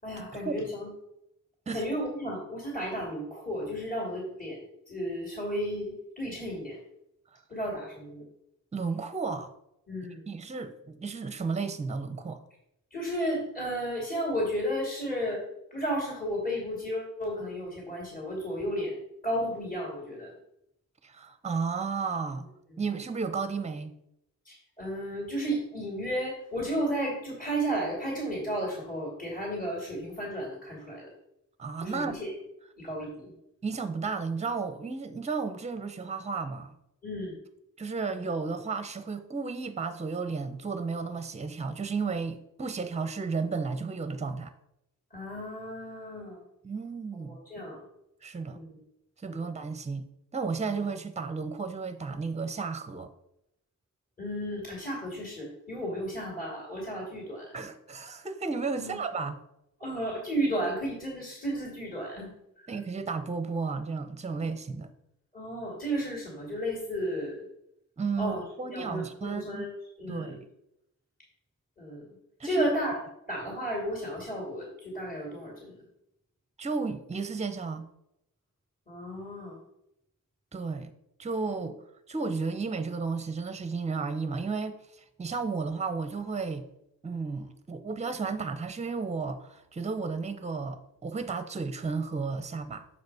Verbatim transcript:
哎呀，感觉想感觉我想我想打一打轮廓，就是让我的脸呃稍微对称一点，不知道打什么呢。轮廓，嗯，你是你是什么类型的轮廓？就是呃，现在我觉得是不知道是和我背部肌肉可能也有些关系的，我左右脸高度不一样，我觉得。啊？你是不是有高低眉？嗯，就是隐约，我只有在就拍下来的拍正脸照的时候，给他那个水平翻转能看出来的，啊？就是明那显一高一低。影响不大的。你知道我，你你知道我们之前不是学画画吗？嗯就是有的画师会故意把左右脸做的没有那么协调，就是因为不协调是人本来就会有的状态。啊，哦，嗯，这样，是的，嗯所以不用担心。但我现在就会去打轮廓，就会打那个下颌。嗯，啊下颌确实，因为我没有下巴，我下巴巨短，你没有下巴，呃，巨短，可以真的是真是巨短。那你可以去打波波啊，这种这种类型的。哦，这个是什么？就类似，嗯，哦，玻尿酸，玻尿酸，酸，嗯对，嗯，这个大打的话，如果想要效果，就大概有多少针呢？就一次见效啊。哦，对，就就我觉得医美这个东西真的是因人而异嘛，因为你像我的话，我就会，嗯，我我比较喜欢打它，是因为我觉得我的那个我会打嘴唇和下巴。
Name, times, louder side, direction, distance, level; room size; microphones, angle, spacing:
voice 1, 0.0-0.9 1.7-4.6 4.9-6.8 7.5-8.2 9.9-10.2 12.9-15.4 15.7-19.0 19.2-20.3 22.7-22.8 24.4-31.1 31.8-32.3 32.8-33.3 37.0-37.4 45.1-46.4 47.3-47.8 48.5-48.8 49.2-49.5 50.6-50.7 54.2-57.5 58.7-59.0 59.8-62.7 65.3-67.4 68.2-68.4 68.7-69.7 70.0-70.4 71.8-72.1 72.4-73.0 73.3-75.8 78.9-79.6 81.6-81.7, equal, 25° left, 2.7 m, -33 dB
voice 2, 8.7-9.5 10.3-12.4 21.0-22.5 22.8-24.0 31.6-32.1 33.6-36.8 37.8-44.5 46.6-47.4 48.2-48.6 49.2-53.1 57.5-59.4 62.7-64.9 68.0-69.6 70.1-70.4 72.4-72.7 76.6-77.9 80.5-80.9 81.2-81.7 82.1-86.7 87.0-92.9, right 4 dB, 20° right, 0.6 m, -33 dB
7.0 x 4.8 x 4.8 m
wide cardioid pair, 105°, 34 cm